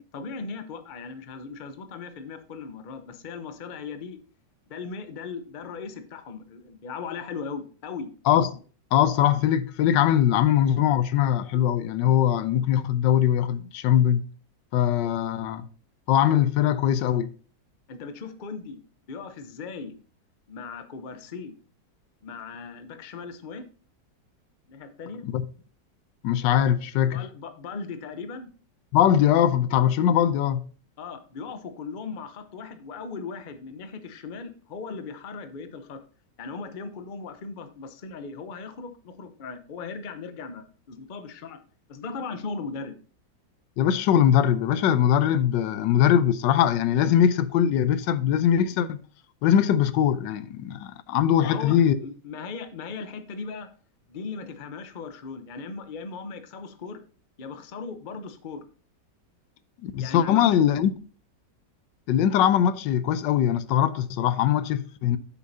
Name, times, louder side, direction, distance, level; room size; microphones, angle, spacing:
voice 1, 0.0-4.2 4.7-8.1 17.9-18.8 19.1-19.9 20.5-21.5 22.2-23.7 24.7-25.2 27.1-28.5 31.0-36.0 36.4-41.6 41.9-42.9 51.4-53.7 54.1-57.0 57.4-58.6 60.0-60.6, left 4 dB, 45° left, 0.6 m, -38 dB
voice 2, 8.9-14.2 14.7-15.6 16.1-17.3 25.2-25.4 26.2-27.3 28.9-30.6 43.8-49.0 49.4-52.0 59.8-60.9 62.1-65.2, left 10 dB, 85° left, 1.3 m, -21 dB
8.9 x 7.0 x 2.7 m
omnidirectional pair, 1.9 m